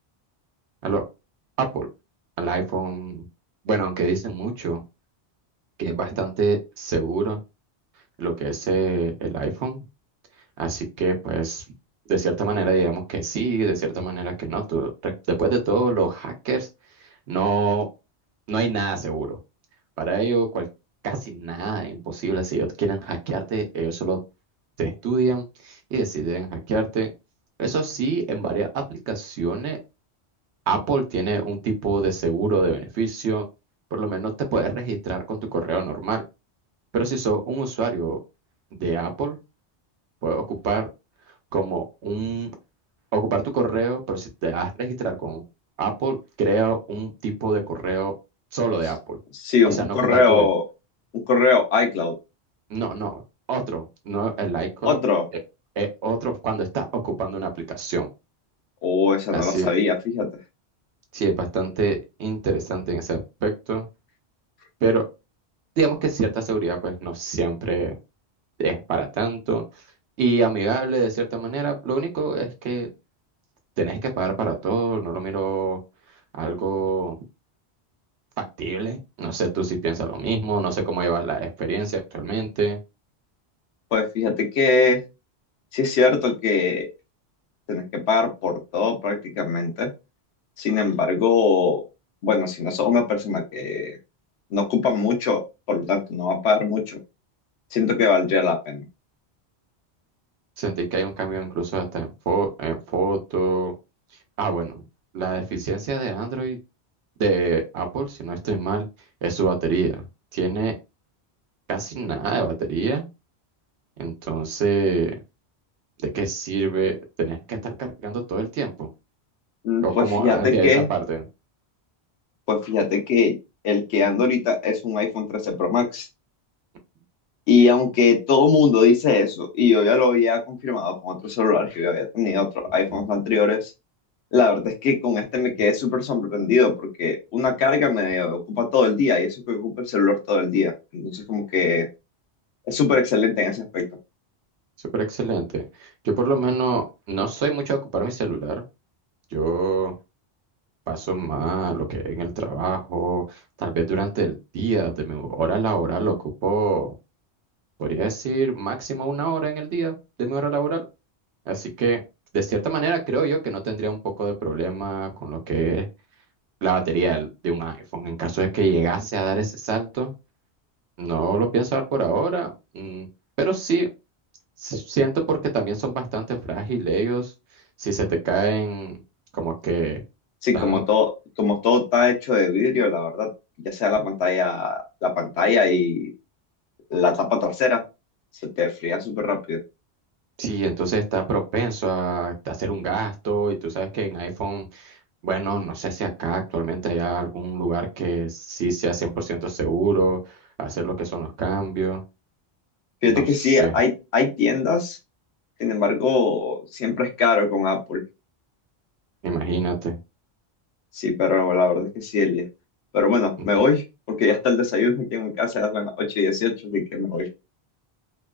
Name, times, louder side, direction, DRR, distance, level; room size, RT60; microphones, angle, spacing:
voice 1, 2.4-3.2 3.6-4.8 5.8-7.4 8.2-9.8 10.6-11.6 12.1-15.1 15.4-16.7 17.3-17.9 18.5-19.4 20.0-20.7 21.0-24.2 24.8-27.1 27.6-29.8 30.7-33.4 33.9-36.2 36.9-38.2 38.7-39.4 40.2-40.9 41.5-42.5 43.1-45.4 45.8-48.1 48.5-49.2 49.7-50.5 52.7-53.2 53.5-55.0 55.8-58.1 59.3-59.7 61.1-63.9 64.8-65.0 65.8-68.0 68.6-69.6 70.2-72.9 73.8-75.8 76.4-77.1 78.4-82.8 100.6-103.7 104.4-104.8 105.1-106.6 107.2-108.9 109.2-110.0 110.3-110.7 111.7-113.1 114.0-115.1 116.1-118.9 119.8-121.2 132.9-133.0 144.9-148.6 149.3-149.9 150.9-156.1 156.4-156.9 157.8-160.8 161.5-162.0 162.3-165.9 166.6-170.1 171.0-173.1 173.4-173.9 174.6-177.3 177.8-179.0 179.3-180.0 180.5-180.8 190.4-195.0 195.2-202.0 203.0-203.7 209.2-210.0, right 4 dB, 90° right, 6 dB, 1.0 m, -25 dB
voice 2, 49.3-50.6 51.1-52.1 54.8-55.2 58.8-60.3 83.9-85.0 85.7-86.9 87.7-89.9 90.6-91.8 92.2-94.0 94.5-95.4 95.7-97.0 97.7-98.8 119.6-120.9 122.5-123.3 123.6-126.1 127.5-133.7 134.3-141.9 142.7-143.8 180.4-181.1 181.4-183.3 183.6-186.1 186.9-187.8 188.6-189.6 203.0-205.0 205.6-208.0 210.9-212.4 212.9-217.3, left 5 dB, 80° left, 4 dB, 1.0 m, -21 dB
2.9 x 2.1 x 2.3 m, 0.26 s
omnidirectional pair, 1.1 m